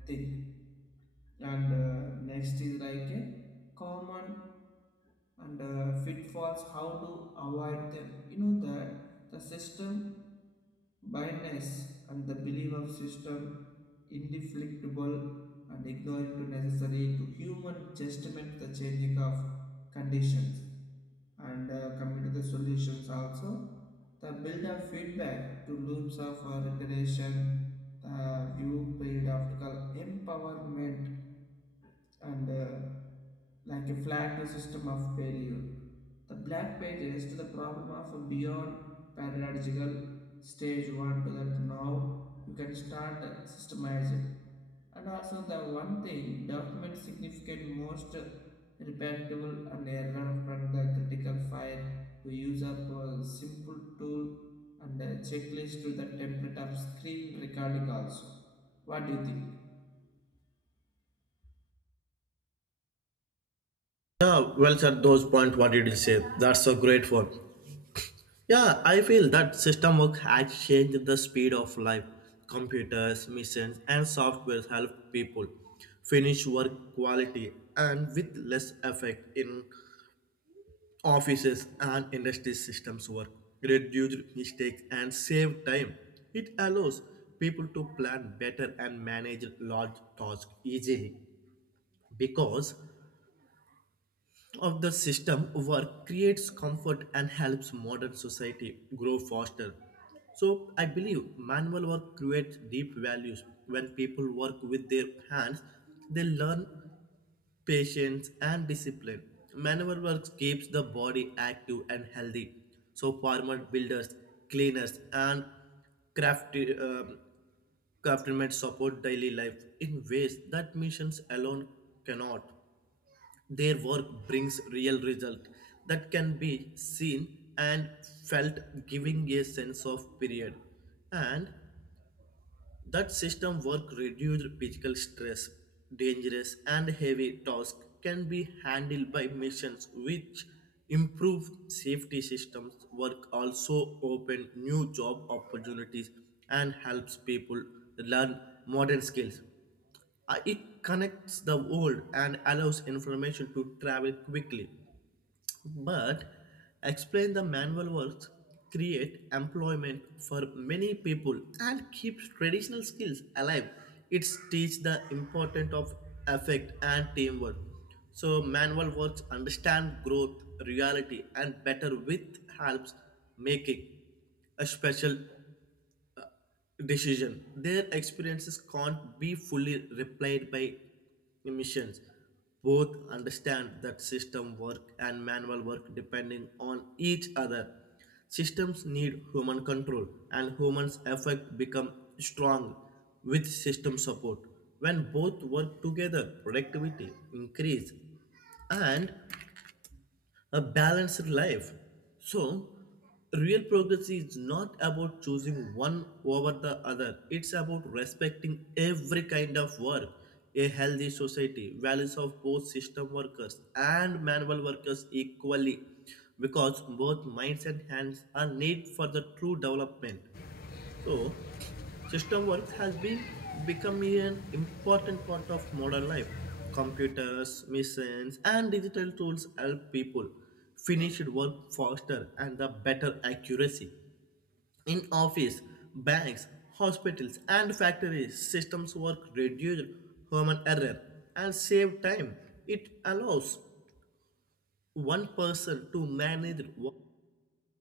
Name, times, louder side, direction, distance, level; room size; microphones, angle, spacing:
voice 1, 0.1-0.4 1.4-3.4 3.8-4.4 5.4-9.0 9.3-10.2 11.0-13.6 14.1-15.4 15.7-19.5 19.9-20.6 21.4-23.7 24.2-27.7 28.0-31.1 31.8-31.9 32.2-32.9 33.6-35.7 36.3-38.8 39.2-40.1 40.4-44.3 44.9-48.4 48.8-51.9 52.2-54.4 54.8-58.3 58.9-59.5, left 1 dB, 25° left, 2.4 m, -37 dB
voice 2, 64.2-68.1 68.5-72.1 72.5-75.5 76.1-79.8 81.0-83.3 83.6-85.9 86.3-87.0 87.4-91.1 92.2-92.7 94.5-103.4 103.7-105.6 105.9-106.8 107.7-109.2 109.5-112.5 113.0-114.1 114.5-115.5 116.2-117.2 118.0-121.7 122.1-122.5 123.2-127.3 127.6-127.9 128.3-130.6 131.1-131.5 132.9-135.5 135.9-137.7 138.0-140.4 140.9-146.1 146.5-147.7 148.0-148.4 148.7-149.4 150.3-154.7 155.6-156.3 156.8-158.2 158.7-160.0 160.3-166.0 166.3-167.8 168.2-172.9 173.4-173.8 174.6-175.2 176.2-176.3 176.8-180.8 181.4-182.0 182.6-187.7 188.3-191.9 192.2-192.8 193.2-194.4 194.8-197.9 198.5-199.5 200.5-201.7 202.2-202.7 203.3-210.1 210.5-215.8 216.1-220.2 221.1-221.7 222.1-223.3 223.5-226.3 226.7-230.3 230.8-233.9 234.9-235.6 235.9-236.5 236.7-239.9 240.3-241.0 241.4-242.4 242.7-243.6 245.0-246.9, right 4 dB, 50° right, 0.6 m, -31 dB
sound 1, 220.3-227.1, left 2 dB, 50° left, 1.1 m, -43 dB
27.0 x 15.0 x 9.5 m
head